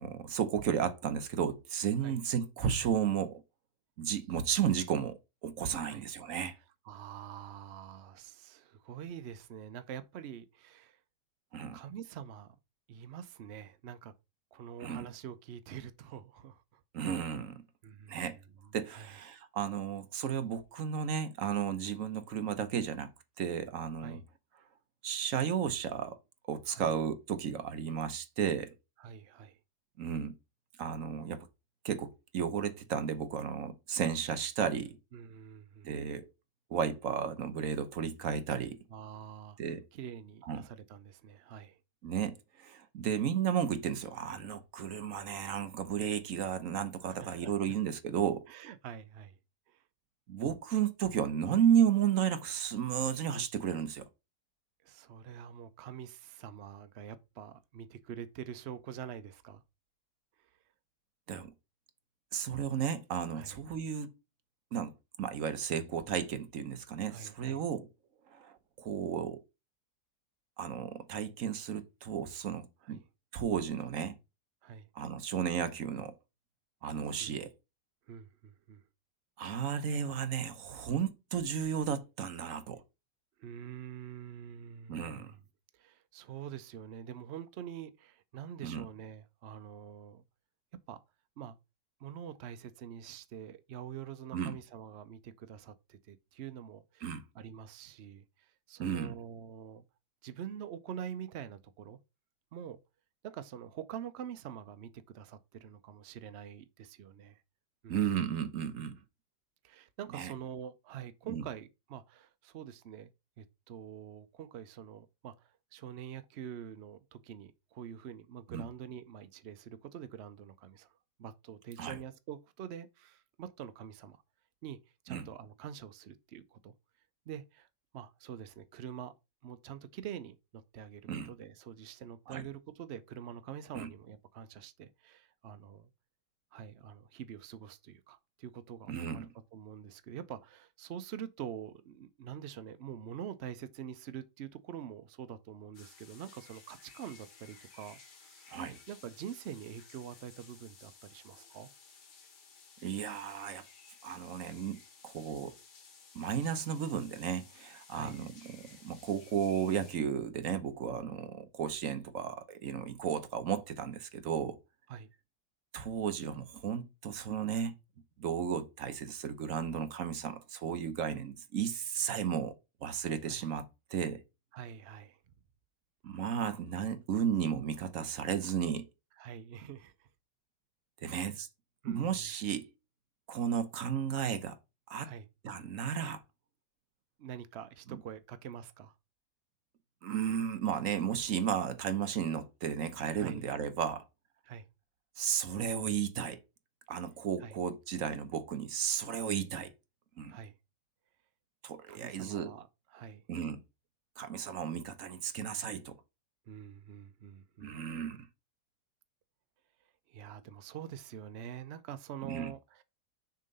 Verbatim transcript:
うん、走行距離あったんですけど、はい。全然故障も、じもちろん事故も起こさないんではい。すよね。ああ、すごいですね。なんかやっぱりうん。神様いますね。なんかこのおうん。話を聞いていると。うーん。うーね。ん、で、はい。あの、それは僕のね、あの、自分の車だけじゃなくて、あの、はい。車用車をはい。使う時がありまして、はいはい。うん。あの、やっぱ結構汚れてたんで、僕あの、洗車したり、うんうんうん。で、ワイパーのブレード取り替えたり、ああ、で綺麗にうん。なされたんですね。はい。ね。で、みんな文句言ってんですよ。あの車ね、なんかブレーキがなんとかとか色々言うんですけど、はいはい。僕ん時は何にも問題なくスムーズに走ってくれるんですよ。それはもう神様がやっぱ見てくれてる証拠じゃないですか。で、それをね、あの、そはい。ういう、なんまあ、いわゆる成功体験っていうんですかね、はいはい。それを、こう、あの、体験すると、その、はい。当時のね、はい。あの、少年野球のあの教うん。え、うん、うんうん。あれはね、ほんと重要だったんだなと。うーん。うん、そうですよね。でも本当に、なんでしょうん、うね、あの、やっぱ、まあ、物を大切にして、八百万のうん、神様が見てくださっててっていうのもうん、ありますし、そうん、の、自分の行いみたいなところも、なんかその他の神様が見てくださってるのかもしれないですよね。ううんうんうんうん。ん。なんかそね、の、はい、うん、今回、まあ、そうですね、えっと、今回その、まあ、少年野球の時にこういう風に、まあ、グうん、ラウンドに、まあ、一礼することでグラウンドの神様、バットを丁はい、重に扱うことで、バットの神様にちゃんうん、とあの感謝をするっていうこと。で、まあ、そうですね、車もちゃんと綺麗に乗ってあげるうん、ことで、掃除して乗ってあげはい、ることで、車の神様にうん、もやっぱ感謝して、あのはい、あの、日々を過ごすというか、っていうことがあるうん、かと思うんですけど、やっぱそうすると、ん、なんでしょうね、もう物を大切にするっていうところもそうだと思うんですけど、なんかその価値観だったりとか、はい。なんか人生に影響を与えた部分ってあったりしますか？いや、やっあのね、ん、こう、マイナスの部分でね、あの、はい。ま、高校野球でね、僕はあの、甲子園とかいうの行こうとか思ってたんですけど、はい。当時はもうほんとそのね、道具を大切にするグラウンドの神様とそういう概念、一切もう忘れてはい。しまって、はいはい。まあ、なん運にも味方されずに、はい。でね、すもうん。し、この考えがあっはい。たなら、何か一声かけますか？うーん、まあね、もし今タイムマシンに乗ってね、帰れはい。るんであれば、はい。それを言いたい。あの高はい。校時代の僕にそれを言いたい。うん。はい。とりあ神えず、様ははい。うん、神様を味方につけなさいと。うんうんうんううーん。ん、いやー、でもそうですよね。なんかそうん、の、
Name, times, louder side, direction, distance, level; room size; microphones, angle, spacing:
voice 1, 0.0-3.4 4.0-6.5 11.5-11.8 14.8-15.0 16.9-17.6 18.1-18.4 18.7-23.1 23.4-24.2 25.0-26.2 26.5-28.7 30.0-30.3 30.8-31.5 31.8-35.0 35.8-36.3 36.7-38.8 39.6-39.9 40.5-40.7 42.0-48.5 50.3-54.1 61.3-61.5 62.3-64.1 64.7-67.9 68.3-69.4 70.6-73.0 73.3-74.2 74.9-76.2 76.8-77.5 79.4-82.8 84.9-85.3 88.6-88.8 94.3-94.6 97.0-97.2 98.8-99.1 107.9-109.0 110.1-110.3 111.3-111.4 118.5-118.7 121.8-122.0 125.1-125.3 131.1-131.3 132.3-132.5 133.7-133.9 138.9-139.3 148.5-148.8 152.8-153.6 154.0-155.6 156.1-164.6 165.7-167.7 168.2-172.5 172.8-174.2 176.0-178.9 181.0-181.5 181.9-182.7 183.3-184.6 184.9-185.1 185.4-186.2 187.9-188.0 190.0-194.0 195.2-196.4 196.9-199.7 200.2-200.3 201.6-202.6 203.3-203.6 204.2-206.0 207.6-208.3 212.2-212.5, right 8 dB, 60° right, 1.0 m, -33 dB
voice 2, 6.8-11.0 11.7-12.6 12.9-14.1 14.5-16.8 17.8-19.1 24.0-24.2 26.7-26.9 29.0-29.6 35.1-35.9 38.9-39.6 39.9-41.8 47.0-47.5 48.5-49.4 49.7-49.8 54.8-59.6 60.4-60.5 63.3-63.6 67.1-67.6 72.8-73.0 74.6-74.9 77.2-77.3 78.1-78.8 83.4-85.4 85.7-90.2 90.9-91.0 91.4-91.6 92.0-99.8 100.2-102.0 102.5-102.8 103.2-107.4 107.8-108.3 109.6-113.1 113.4-124.2 124.6-124.8 125.0-126.7 127.3-127.7 127.9-129.1 129.4-135.9 136.5-148.6 148.9-151.7 157.9-158.2 164.9-165.1 173.3-173.4 174.5-175.2 179.2-180.1 181.0-181.3 181.8-182.3 185.0-185.3 187.2-188.9 193.1-193.5 194.5-194.7 197.4-197.6 200.3-200.6 201.9-203.2 206.5-207.8 210.1-212.8, right 9 dB, 85° right, 0.5 m, -46 dB
sound 1, 145.7-160.0, left 5 dB, 70° left, 2.0 m, -57 dB
6.6 x 3.7 x 5.3 m
omnidirectional pair, 1.9 m